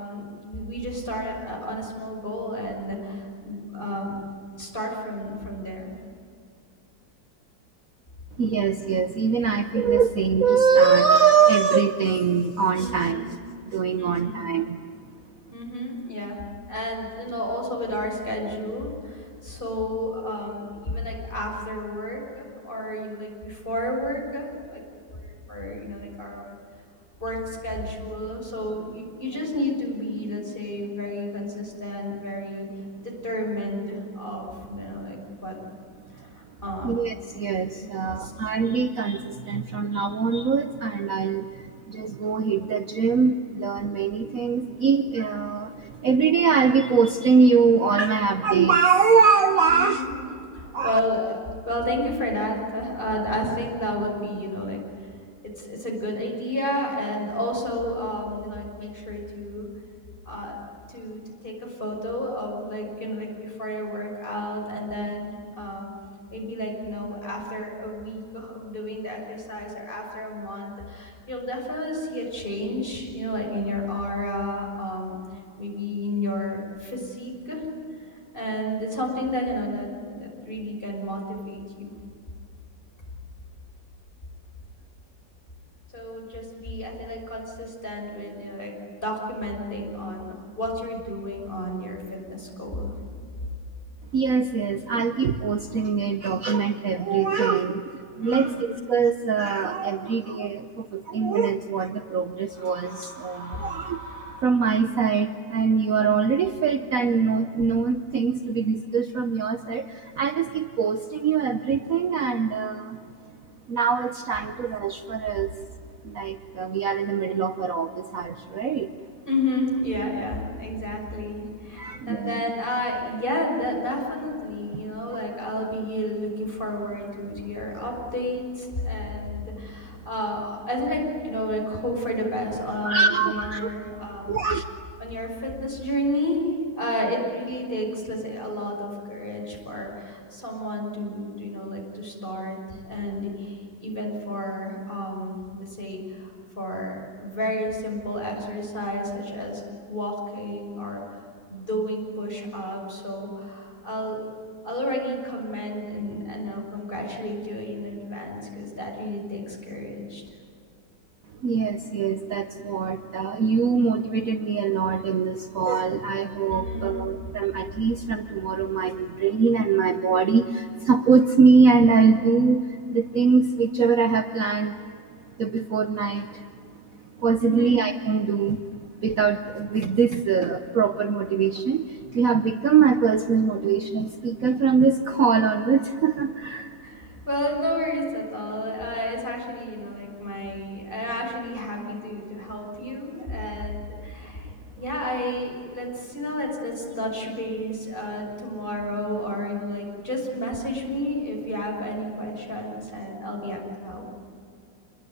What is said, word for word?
Um, we just start on a small goal and um, start from from there. Yes, yes. Even I feel the same to start everything on time, doing on time. Mm-hmm, yeah, and you know also with our schedule, so um, even like after work or even like before work, like for, for you know like our work schedule. So you, you just need to be, let's say, very consistent, very determined of you know like what um Yes, yes. Uh, what's I'll be consistent from now onwards, and I'll just go hit the gym, learn many things. If, uh, every day I'll be posting you all my updates. Mhm. Well, well, thank you for that. And I think that would be, you know, like it's it's a good idea, and also, um, you know, like make sure to, uh, to to take a photo of like you know like before your workout, and then um maybe like you know after a week of doing the exercise or after a month, you'll definitely see a change, you know, like in your aura, um, maybe in your physique, and it's something that you know that that really can motivate you. So just be, I think, like consistent with you know, like documenting on what you're doing on your fitness goal. Yes, yes. I'll keep posting it, document everything. Let's discuss uh, every day for fifteen minutes what the progress was uh, from my side, and you are already fit and no, no things to be discussed from your side. I'll just keep posting you everything, and uh, now it's time to rush for us. Like uh, we are in the middle of our office hours, right? Mm-hmm. Yeah, yeah, exactly. And then, uh, yeah, de- definitely, you know, like I'll be looking forward to, to your updates, and uh, I think, like, you know, like hope for the best on on your um on your fitness journey. Uh, it really takes, let's say, a lot of courage for someone to, to, you know, like to start, and even for um, let's say, for very simple exercise such as walking or doing push-ups. So I'll I'll already commend and, and I'll congratulate you in advance because that really takes courage. Yes, yes, that's what uh, you motivated me a lot in this call. I hope uh, Mm-hmm. from at least from tomorrow, my brain and my body supports me, and I'll do the things whichever I have planned the before night. Possibly, I Mm-hmm. can do without with this uh, proper motivation. You have become my personal motivational speaker from this call onwards. Well, no worries at all. Uh, it's actually, you know, like my, I'm actually happy to, to help you. And yeah, I, let's, you know, let's, let's touch base uh, tomorrow, or, you know, like just message me if you have any questions and I'll be happy to help.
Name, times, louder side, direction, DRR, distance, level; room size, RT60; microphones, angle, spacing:
voice 1, 0.0-4.2 4.6-5.9 12.7-13.3 14.0-14.5 15.5-16.4 16.7-24.8 25.1-26.5 27.2-32.7 33.0-35.6 36.1-37.0 38.0-38.3 49.7-50.2 50.5-51.3 51.6-55.1 55.6-59.7 60.3-65.9 66.3-77.7 78.0-79.9 80.1-81.9 85.9-88.7 89.0-93.0 98.2-98.6 119.2-134.4 135.0-149.6 149.9-151.0 151.5-154.2 154.6-160.2 166.5-167.1 177.4-177.7 186.8-194.5 194.8-204.0, left 1 dB, 25° left, 0 dB, 6.4 m, -31 dB
voice 2, 8.4-13.3 13.7-14.8 36.8-50.1 50.7-51.0 94.1-97.8 98.2-104.0 104.4-113.0 113.7-115.5 116.0-118.9 121.8-122.4 124.7-124.8 132.8-133.7 134.3-134.6 161.4-174.8 175.4-176.4 177.2-178.6 179.0-186.7, right 5 dB, 55° right, 8 dB, 1.1 m, -22 dB
sound 1, 102.5-105.1, right 1 dB, 25° right, 4.8 m, -43 dB
27.5 x 22.0 x 9.6 m, 2.4 s
omnidirectional pair, 2.0 m